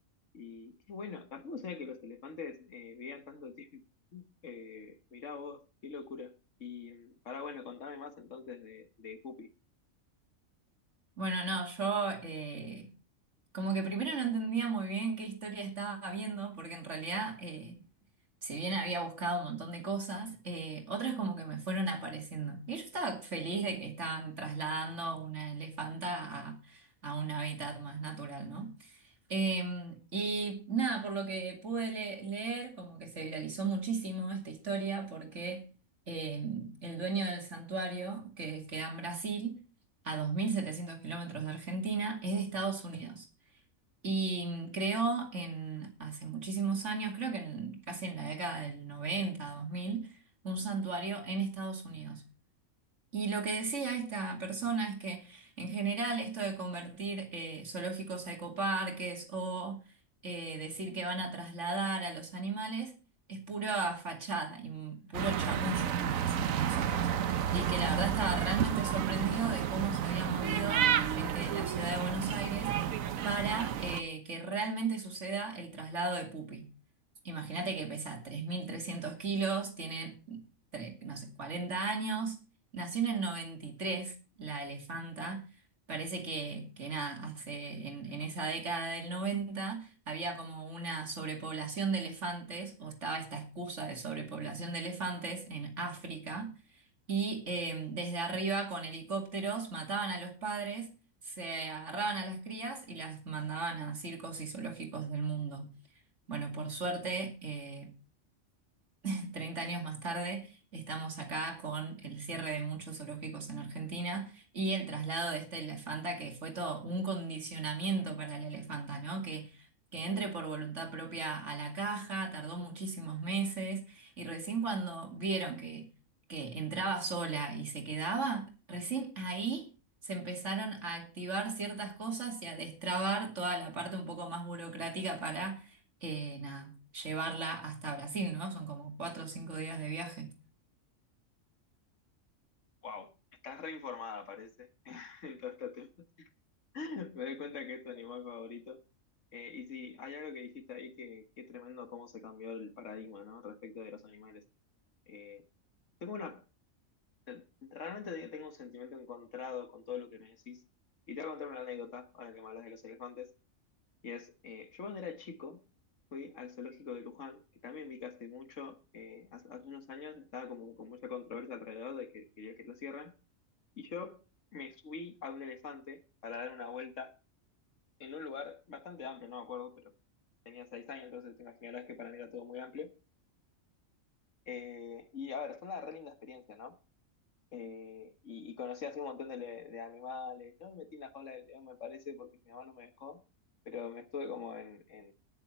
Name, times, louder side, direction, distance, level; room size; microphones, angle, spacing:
voice 1, 0.3-3.8 4.1-9.5 142.8-143.1 143.4-145.9 146.2-146.3 146.7-148.8 149.3-154.4 155.1-155.4 156.0-156.4 157.3-160.6 161.1-163.3 164.0-165.6 166.1-173.1 173.8-174.2 174.5-177.1 178.0-179.9 180.5-182.9 184.5-186.8 187.5-193.2 193.7-195.1, left 6 dB, 65° left, 1.7 m, -44 dB
voice 2, 11.2-12.9 13.5-17.8 18.4-29.0 29.3-35.7 36.1-39.6 40.0-43.3 44.0-50.1 50.4-52.2 53.1-59.8 60.2-62.9 63.3-72.9 73.2-76.7 77.2-80.4 80.7-82.4 82.7-85.5 85.9-96.5 97.1-100.9 101.2-105.7 106.3-107.9 109.0-119.7 119.9-125.9 126.3-129.7 130.0-140.3, right 4 dB, 60° right, 2.8 m, -36 dB
sound 1, 65.1-74.0, right 9 dB, 90° right, 1.2 m, -31 dB
19.5 x 6.9 x 4.3 m
omnidirectional pair, 1.4 m